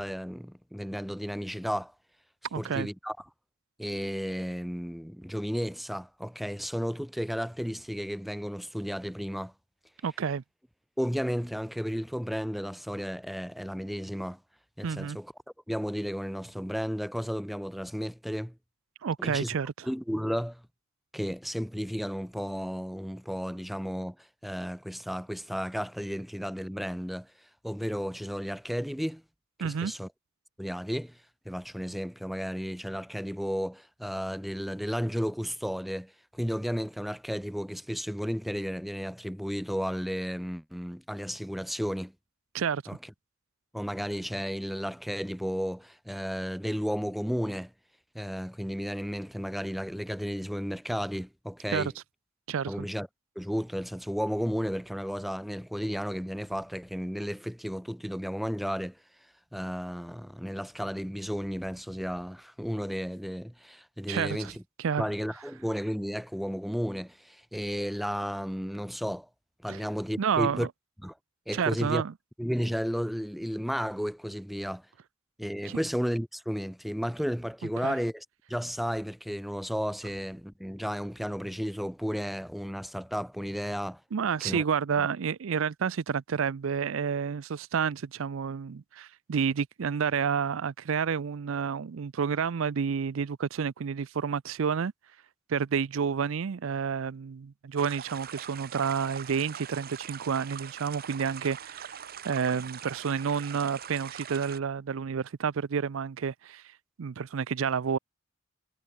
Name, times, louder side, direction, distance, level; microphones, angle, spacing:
voice 1, 0.0-1.9 2.5-3.2 3.8-9.5 11.0-14.4 14.8-15.3 15.7-18.6 19.2-19.5 19.8-20.6 21.1-29.2 29.6-30.1 30.6-42.1 42.9-43.1 43.7-47.7 48.1-51.9 52.7-53.1 53.4-59.0 59.5-64.6 65.0-69.3 69.6-70.7 71.0-71.1 71.5-72.0 72.4-74.9 75.4-84.0 84.4-84.6 85.0-85.1, equal, ahead, 0.8 m, -33 dB
voice 2, 2.5-2.9 10.0-10.4 14.8-15.2 19.0-19.7 29.6-29.9 42.5-42.8 51.7-51.9 52.5-52.9 64.1-64.5 64.8-65.0 69.7-69.8 70.2-70.7 71.5-72.1 75.6-75.8 77.8-77.9 84.1-94.9 95.5-102.0 102.2-106.6 107.0-108.0, right 6 dB, 75° right, 0.5 m, -30 dB
sound 1, 97.8-104.6, right 8 dB, 45° right, 1.0 m, -42 dB
head